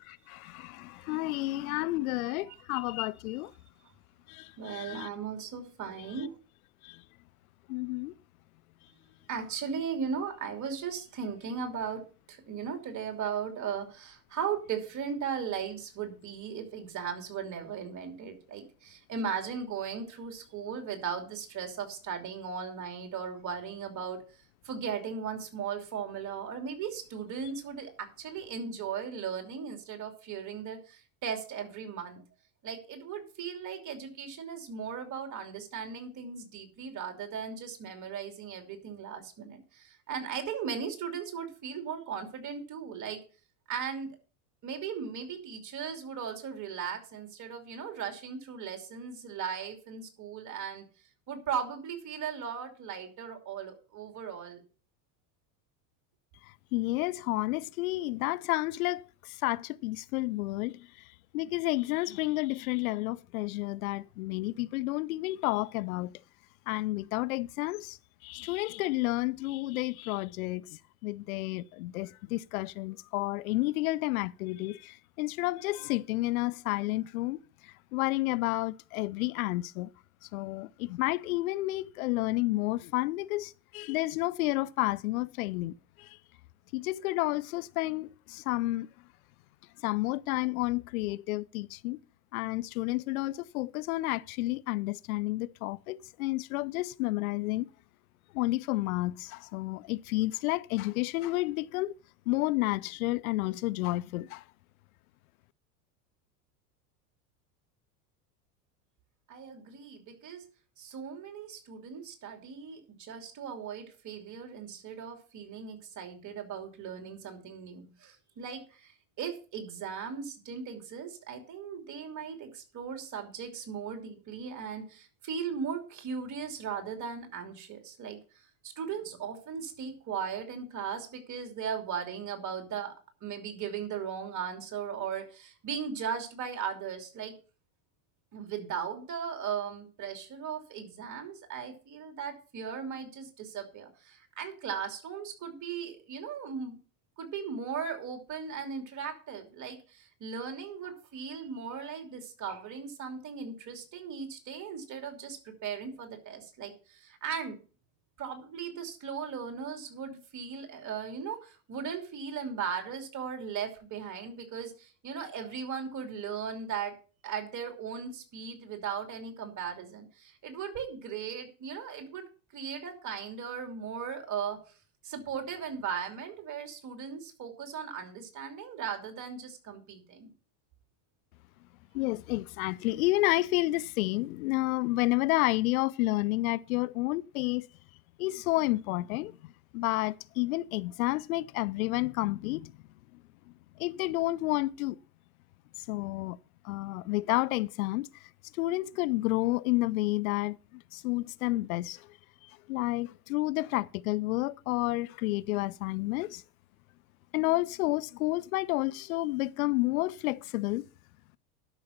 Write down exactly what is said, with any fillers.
Hi, I'm good. How about you? Well, I'm also fine. Mm-hmm. Actually, you know, I was just thinking about, you know, today about uh, how different our lives would be if exams were never invented. Like, imagine going through school without the stress of studying all night or worrying about forgetting one small formula, or maybe students would actually enjoy learning instead of fearing the test every month. Like, it would feel like education is more about understanding things deeply rather than just memorizing everything last minute. And I think many students would feel more confident too. Like, and maybe maybe teachers would also relax instead of you know rushing through lessons life in school, and would probably feel a lot lighter all overall. Yes, honestly, that sounds like such a peaceful world because exams bring a different level of pressure that many people don't even talk about. And without exams, students could learn through their projects, with their dis- discussions, or any real time activities instead of just sitting in a silent room worrying about every answer. So it might even make uh, learning more fun because there's no fear of passing or failing. Teachers could also spend some some more time on creative teaching, and students would also focus on actually understanding the topics instead of just memorizing only for marks. So it feels like education would become more natural and also joyful. I agree because so many students study just to avoid failure instead of feeling excited about learning something new. Like, if exams didn't exist, I think they might explore subjects more deeply and feel more curious rather than anxious. Like, students often stay quiet in class because they are worrying about the maybe giving the wrong answer or being judged by others. Like, without the um, pressure of exams, I feel that fear might just disappear, and classrooms could be you know m- could be more open and interactive. Like, learning would feel more like discovering something interesting each day instead of just preparing for the test. Like, and probably the slow learners would feel uh, you know wouldn't feel embarrassed or left behind because you know everyone could learn that at their own speed without any comparison. It would be great, you know, it would create a kinder, more uh, supportive environment where students focus on understanding rather than just competing. Yes, exactly. Even I feel the same. Uh, whenever the idea of learning at your own pace is so important, but even exams make everyone compete if they don't want to. So, uh, without exams, students could grow in the way that suits them best, like through the practical work or creative assignments. And also, schools might also become more flexible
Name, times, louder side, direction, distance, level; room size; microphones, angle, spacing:
voice 1, 0.1-3.5 4.3-5.1 6.8-7.0 7.7-8.1 56.7-60.8 61.3-66.1 66.7-79.9 80.3-86.2 86.7-88.9 89.8-92.0 92.3-97.7 98.3-101.9 102.3-104.4 181.9-187.7 188.2-189.3 189.7-192.7 193.8-195.0 195.9-196.4 196.6-198.1 198.6-200.6 200.9-202.1 202.4-206.4 207.3-210.8, left 19 dB, 65° left, 0.6 m, -30 dB
voice 2, 2.1-2.5 4.6-6.4 9.3-24.2 24.6-32.2 32.6-43.2 43.7-44.2 44.6-50.8 51.3-54.6 109.3-110.4 110.8-128.2 128.6-132.9 133.2-137.3 138.3-146.8 147.2-157.6 158.2-167.0 167.2-172.3 172.5-174.6 175.0-180.3, right 7 dB, 40° right, 3.0 m, -37 dB
12.0 x 6.3 x 5.7 m
hypercardioid pair, 90°, 46 cm